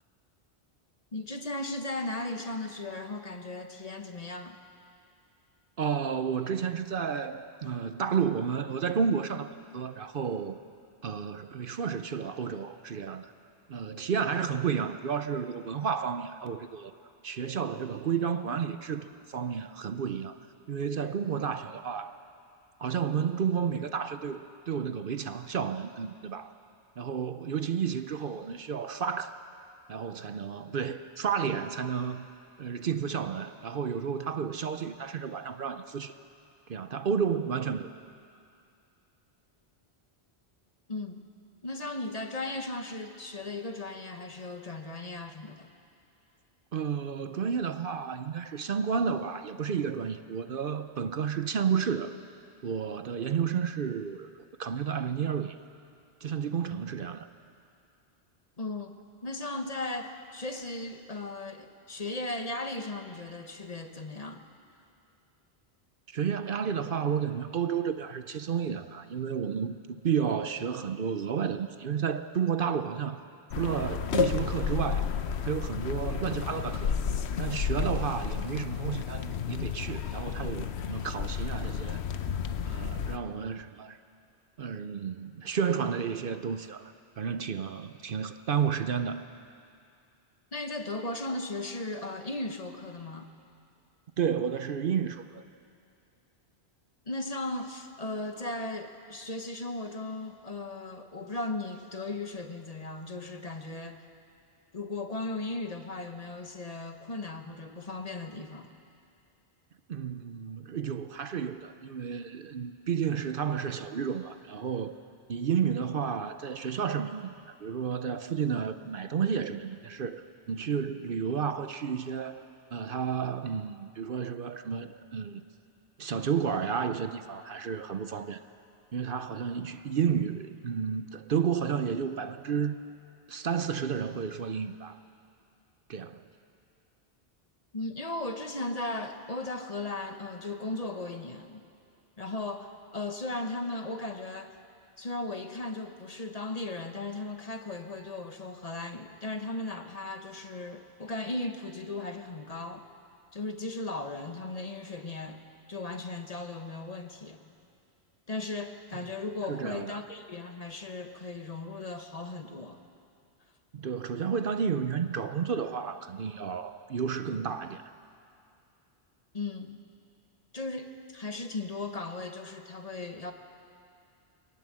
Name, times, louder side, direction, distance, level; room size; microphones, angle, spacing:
voice 1, 1.1-4.6 40.9-41.2 41.6-45.7 58.6-64.4 90.5-93.3 97.0-104.0 104.7-108.7 137.7-141.6 142.2-144.5 145.0-152.9 153.3-157.4 158.3-162.8 169.3-169.8 170.5-173.3, left 2 dB, 40° left, 1.1 m, -37 dB
voice 2, 5.8-10.6 11.0-13.3 13.7-16.9 17.2-20.4 20.7-22.1 22.8-26.5 27.0-29.3 29.9-32.3 32.6-36.1 36.7-37.9 46.7-52.1 52.6-55.6 56.2-57.3 66.1-73.2 73.5-75.1 75.4-76.9 77.4-82.0 82.6-84.0 84.6-89.2 94.2-95.5 109.9-115.0 115.3-117.3 117.6-122.4 122.7-125.4 126.0-128.4 128.9-132.8 133.3-135.0 135.9-136.2 159.5-160.0 163.7-167.9, right 7 dB, 60° right, 0.8 m, -31 dB
sound 1, 73.5-83.2, left 7 dB, 80° left, 1.1 m, -32 dB
22.5 x 18.5 x 7.6 m
omnidirectional pair, 1.1 m